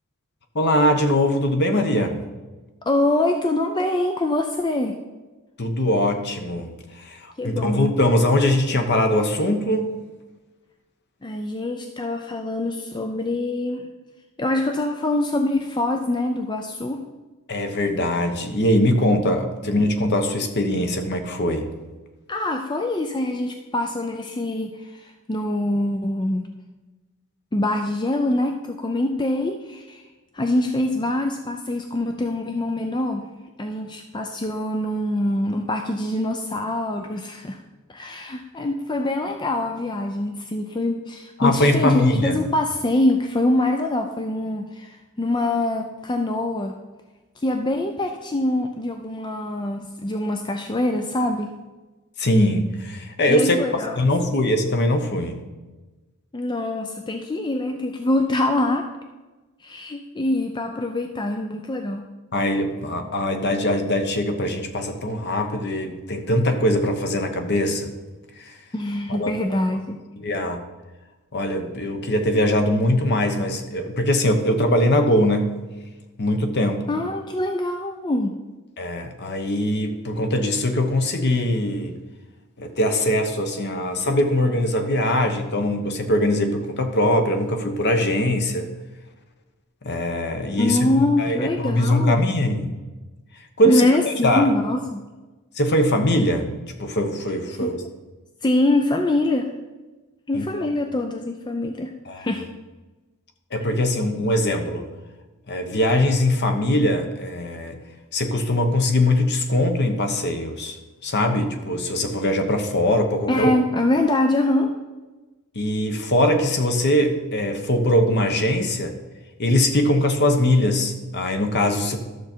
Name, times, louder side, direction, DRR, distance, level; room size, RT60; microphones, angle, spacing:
voice 1, 0.5-2.2 5.6-6.7 6.9-9.9 17.5-21.7 41.4-42.4 52.2-53.6 54.0-55.4 62.3-67.9 68.4-68.6 69.1-69.3 70.2-70.6 71.3-75.6 76.2-77.0 78.8-82.0 82.6-88.7 89.8-92.7 93.6-94.5 95.5-96.5 96.8-97.8 100.3-100.5 102.1-102.3 103.5-104.8 105.5-107.8 108.1-110.8 111.0-113.5 115.5-118.9 119.4-122.0, left 1 dB, 50° left, 6 dB, 1.1 m, -21 dB
voice 2, 2.9-5.0 7.4-8.0 11.2-13.9 14.4-17.0 22.3-26.5 27.5-30.1 30.3-33.3 33.6-37.6 37.9-46.8 47.4-51.5 53.3-54.0 56.3-58.9 59.6-62.1 68.7-70.0 76.9-78.4 90.6-92.3 93.6-95.0 97.6-97.7 98.4-99.5 100.3-102.4 113.3-114.7, left 1 dB, 20° left, 5 dB, 0.4 m, -24 dB
12.5 x 6.8 x 4.4 m, 1.2 s
head